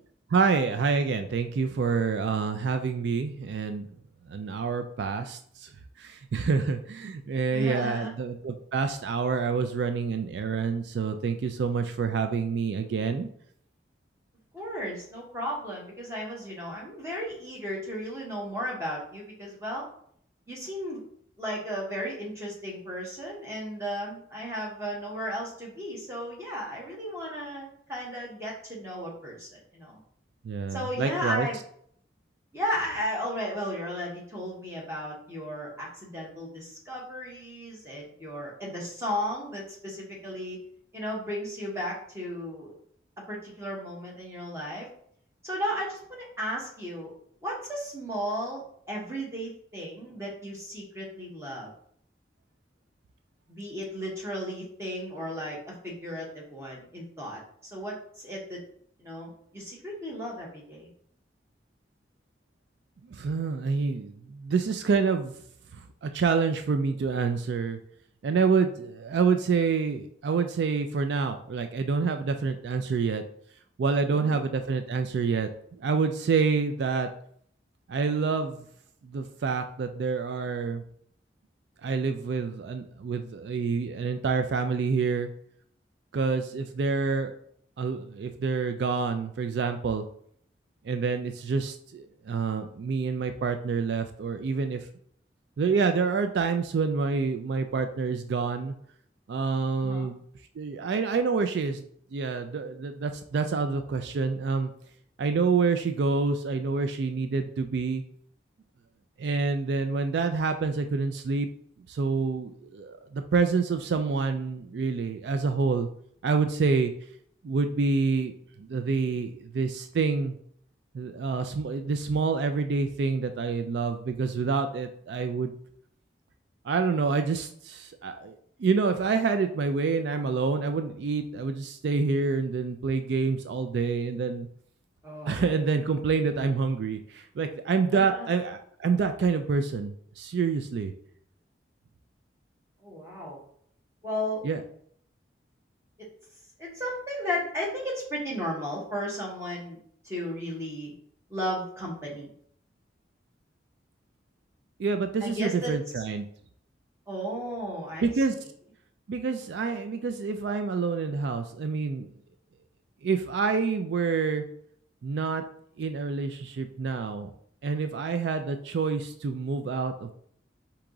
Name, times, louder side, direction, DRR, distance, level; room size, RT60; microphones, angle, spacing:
voice 1, 0.3-3.9 4.3-5.7 6.0-13.3 30.4-31.5 63.0-65.3 66.0-67.8 68.2-73.2 73.8-75.5 75.8-77.1 77.9-78.6 79.0-80.8 81.8-85.3 86.1-87.3 87.8-90.0 90.8-94.8 95.6-98.7 99.3-100.2 100.6-104.7 105.2-108.0 109.2-111.5 111.9-115.9 116.2-116.9 117.4-120.3 120.9-125.5 126.6-134.5 135.3-140.9 144.4-144.6 154.8-156.3 158.0-158.3 159.1-162.1 163.0-164.4 165.0-165.4 165.8-167.3 167.6-170.1, right 5 dB, 75° right, 8 dB, 0.3 m, -27 dB
voice 2, 7.5-8.1 14.5-19.9 20.5-21.0 21.4-30.0 30.7-31.6 32.5-40.6 40.9-42.7 43.3-44.9 45.4-47.1 47.4-51.7 53.6-57.4 57.7-58.6 59.0-60.9 74.1-74.4 99.8-100.1 135.0-135.5 137.9-138.2 142.8-143.4 144.0-144.4 146.6-149.8 150.0-150.9 151.3-152.3 155.2-155.7 157.1-158.1, equal, 15° right, -4 dB, 1.2 m, -34 dB
4.6 x 2.9 x 3.8 m, 0.64 s
head